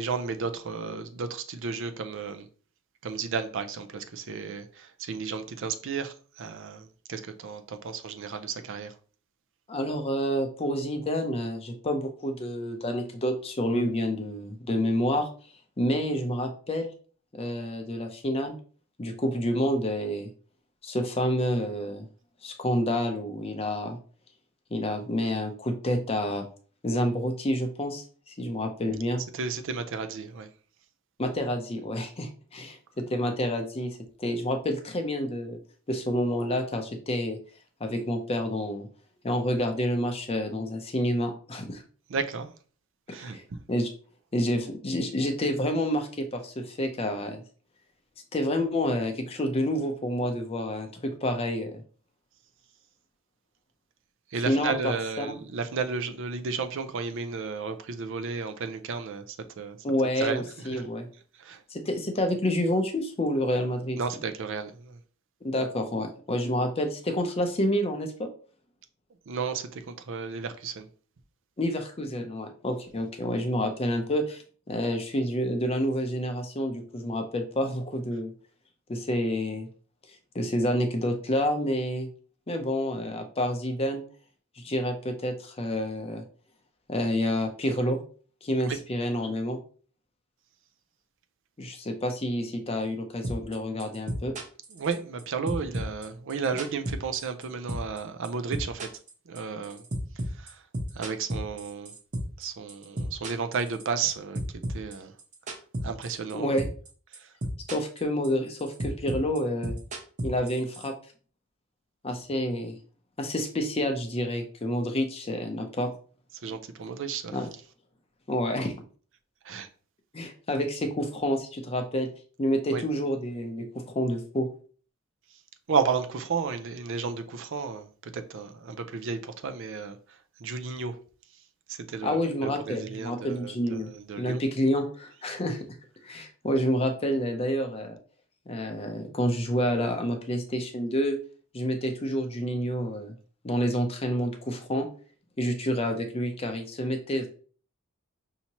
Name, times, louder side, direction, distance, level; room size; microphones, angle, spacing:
voice 1, 0.0-2.5 3.0-8.9 29.3-30.5 42.1-42.5 43.1-43.4 54.3-59.8 60.2-60.4 60.7-60.8 61.4-61.6 64.0-65.0 69.3-70.9 88.6-88.8 94.7-98.9 99.3-99.8 100.3-100.6 100.9-101.9 102.4-104.4 104.7-105.1 105.8-106.5 107.1-107.3 116.4-117.4 119.4-119.7 122.7-122.8 125.7-131.0 131.7-134.4, right 5 dB, 60° right, 0.5 m, -33 dB
voice 2, 9.7-15.3 15.8-16.9 17.3-18.5 19.0-20.3 20.8-22.1 22.4-24.0 24.7-26.4 26.8-29.2 31.2-35.6 35.9-37.4 37.8-38.9 39.2-41.8 43.2-43.4 43.7-43.9 44.3-47.4 48.3-51.8 54.5-55.4 59.8-61.1 61.7-64.0 65.4-68.3 71.6-78.3 78.9-79.7 80.3-82.1 82.5-84.0 84.6-86.2 86.9-88.0 88.4-89.6 91.6-94.3 106.3-106.7 107.7-109.8 110.2-110.9 112.0-112.7 113.2-115.9 117.3-117.5 118.3-118.7 120.1-122.1 122.4-124.5 132.0-133.9 134.2-135.7 136.0-138.0 138.5-141.1 141.5-143.1 143.4-144.9 145.4-147.3, equal, 30° left, 0.6 m, -28 dB
sound 1, 93.2-93.5 93.8-95.2 95.5-97.4 97.7-98.0 98.2-102.4 102.7-104.1 104.3-106.3 106.6-106.9 107.1-108.0 108.2-110.9, right 1 dB, 35° right, 0.9 m, -33 dB
5.6 x 2.8 x 2.9 m
head